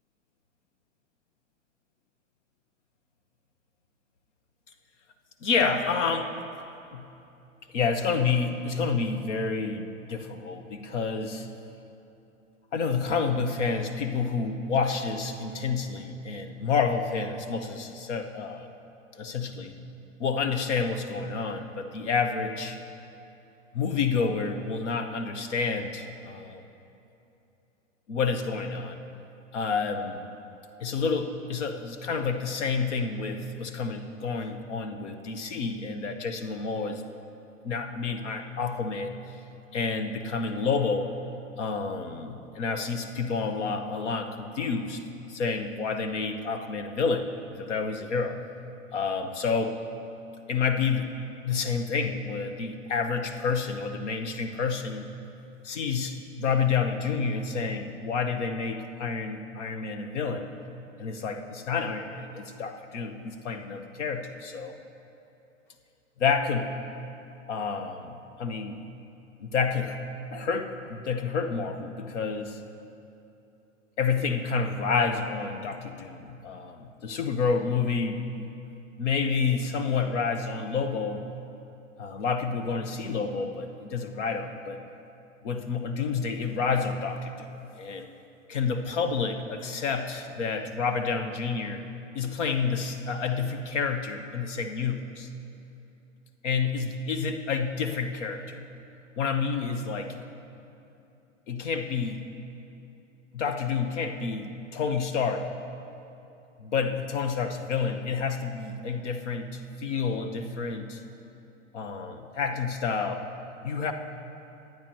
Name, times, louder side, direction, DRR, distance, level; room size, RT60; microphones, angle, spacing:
voice 1, 5.4-6.3 6.9-7.1 7.7-11.5 12.7-18.7 19.2-19.7 20.2-22.8 23.7-26.6 28.1-29.0 29.5-30.2 30.8-37.0 37.6-39.1 39.7-41.1 41.6-45.0 45.3-48.4 48.9-49.8 50.5-51.1 51.5-55.1 55.6-60.5 61.0-64.7 66.2-66.7 67.5-68.8 69.4-72.6 74.0-78.5 79.0-81.2 82.0-84.8 85.4-87.5 87.8-88.1 88.5-91.9 92.1-95.3 96.4-98.6 99.2-100.2 101.5-102.2 103.3-105.5 106.6-111.0 111.7-113.3 113.6-113.9, left 5 dB, 60° left, 7 dB, 1.1 m, -29 dB
22.0 x 9.2 x 3.1 m, 2.9 s
figure-of-eight pair, 105°, 40 cm